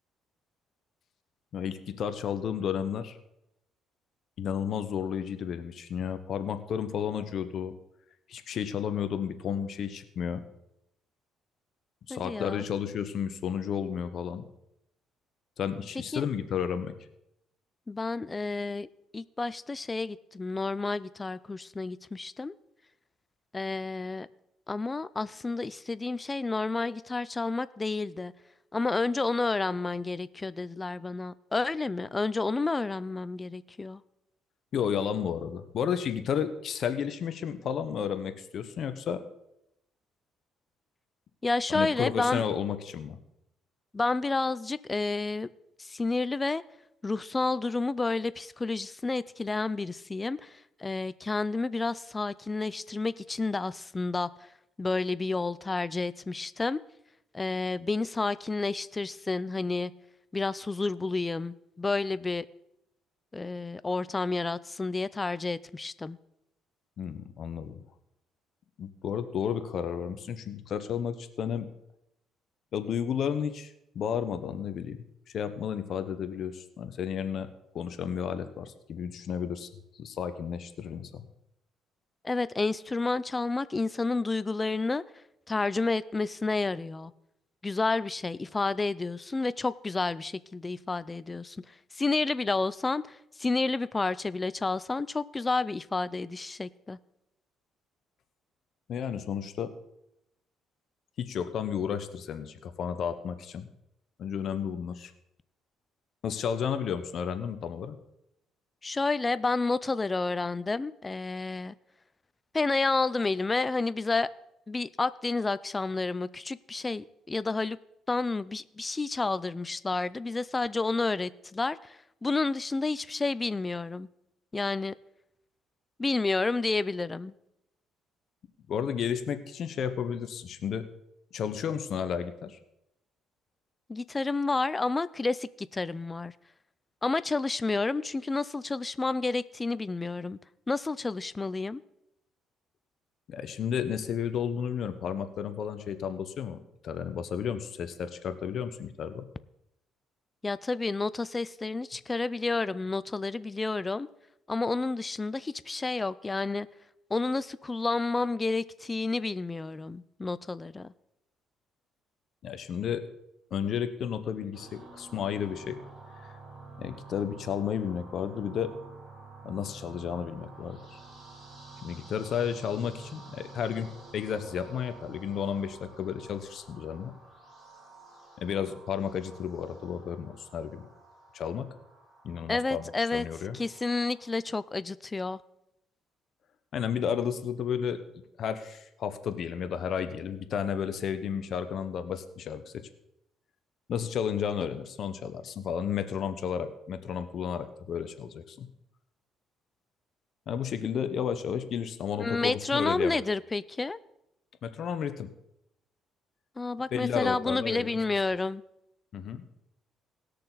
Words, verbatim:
Ya ilk gitar çaldığım dönemler inanılmaz zorlayıcıydı benim için ya. Parmaklarım falan acıyordu. Hiçbir şey çalamıyordum. Bir ton bir şey çıkmıyor. Hadi Saatlerce ya. çalışıyorsun, bir sonucu olmuyor falan. Sen hiç istedin Peki mi gitar öğrenmek? ben eee, ilk başta şeye gittim. Normal gitar kursuna gitmiştim. Eee, ama aslında istediğim şey normal gitar çalmak değildi. Ama önce onu öğrenmen gerekiyor dediler bana. Öyle mi? Önce onu mu öğrenmem gerekiyor? Yok, yalan bu arada. Bu arada şey, gitarı kişisel gelişim için falan mı öğrenmek istiyorsun, yoksa Ya hani şöyle profesyonel ben olmak için mi? ben birazcık eee, sinirli ve ruhsal durumu böyle psikolojisine etkileyen birisiyim. Eee, kendimi biraz sakinleştirmek için de aslında böyle bir yol tercih etmiştim. Eee, beni sakinleştirsin, hani biraz huzur bulayım, böyle bir eee, ortam yaratsın diye tercih etmiştim. Hmm, anladım. Bu arada doğru bir karar vermişsin. Çünkü gitar çalmak cidden hem ya duygularını hiç bağırmadan, ne bileyim, şey yapmadan ifade edebiliyorsun. Hani senin yerine konuşan bir alet var gibi düşünebilirsin. Sakinleştirir insan. Evet, enstrüman çalmak insanın duygularını tercüme etmesine yarıyor. Güzel bir şey ifade ediyorsun ve çok güzel bir şekilde ifade ediyorsun. Sinirli bile olsan, sinirli bir parça bile çalsan çok güzel bir ifade ediş şekli. Ve yani sonuçta hiç yoktan bir uğraştır senin için. Kafanı dağıtmak için. Bence önemli bunlar. Nasıl çalacağını biliyor musun? Öğrendin mi tam olarak? Şöyle ben notaları öğrendim. Ee, penayı aldım elime. Hani bize bir Akdeniz akşamları mı küçük bir şey ya da Haluk'tan mı bir, bir şey çaldırmışlardı. Bize sadece onu öğrettiler. Bunun dışında hiçbir şey bilmiyorum. Yani bilmiyorum diyebilirim. Bu arada gelişmek için şey yapabilirsin. Şimdi çalışıyor musun hala gitar? Gitarım var ama klasik gitarım var. Ama çalışmıyorum çünkü nasıl çalışmam gerektiğini bilmiyorum. Nasıl çalışmalıyım? Ya şimdi ne seviyede olduğunu bilmiyorum. Parmakların falan şey tam basıyor mu? Gitar yani basabiliyor musun? Sesler çıkartabiliyor musun gitarda? Ya tabii nota seslerini çıkarabiliyorum, notaları biliyorum ama onun dışında hiçbir şey yok. Yani onu nasıl kullanmam gerektiğini bilmiyorum, notaları. Ya şimdi öncelikle nota bilgisi kısmı ayrı bir şey. Yani gitarı bir çalmayı bilmek vardır, bir de nasıl çalacağını bilmek vardır. Şimdi gitarı sadece çalmak için e, her gün egzersiz yapman yeterli. Günde on on beş dakika böyle çalışırsın düzenli. E, biraz parmak acıtır bu arada, bu haberin olsun, her gün çalmak. İnanılmaz Evet, parmak uçlarını evet, yoruyor. kesinlikle çok acıtıyor. Aynen, bir de arada sırada böyle her hafta diyelim ya da her ay diyelim bir tane böyle sevdiğim bir şarkının da basit bir şarkı seçip nasıl çalınacağını öğrenirsin, onu çalarsın falan. Metronom çalarak, metronom kullanarak da böyle çalacaksın. Yani bu şekilde yavaş yavaş gelirsin, ama nota konusunda öyle Metronom diyemem. nedir peki? Metronom ritim. Aa, bak Belli mesela bunu aralıklarla bile verilmiştir. bilmiyorum. Hı hı.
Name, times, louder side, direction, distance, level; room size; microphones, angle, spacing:
voice 1, 1.5-3.2 4.4-7.7 8.3-10.4 12.1-14.5 15.6-16.9 34.7-39.2 41.7-43.2 67.0-67.8 68.8-71.7 72.7-73.7 73.9-77.5 77.7-79.7 80.0-81.2 98.9-99.7 101.2-103.7 104.2-105.1 106.2-108.0 128.7-130.8 131.3-132.6 143.3-149.3 162.4-163.0 163.5-165.8 166.2-166.3 166.8-168.7 169.4-171.0 171.8-173.9 174.1-177.1 178.4-180.8 181.3-181.7 182.2-183.6 186.7-188.0 188.4-192.7 193.9-198.7 200.5-203.2 204.6-205.3 206.9-208.0 209.1-209.4, left 8 dB, 60° left, 0.9 m, -32 dB
voice 2, 12.1-12.6 16.1-16.3 17.9-18.9 19.1-22.5 23.5-24.3 24.7-28.3 28.7-34.0 41.4-42.4 43.9-45.5 45.8-46.6 47.0-54.3 54.8-56.8 57.3-59.9 60.3-62.4 63.3-66.2 82.2-85.0 85.5-87.1 87.6-91.6 91.9-97.0 108.8-111.7 112.5-114.3 114.7-117.8 118.1-124.1 124.5-124.9 126.0-127.3 133.9-136.3 137.0-140.4 140.7-141.8 150.4-154.1 154.5-156.7 157.1-160.9 182.5-183.3 183.5-185.4 202.2-204.0 206.6-208.6, left 3 dB, 20° left, 0.5 m, -30 dB
sound 1, 164.5-184.3, right 3 dB, 35° right, 4.2 m, -50 dB
19.0 x 6.6 x 4.0 m
cardioid pair, 95°, 0 cm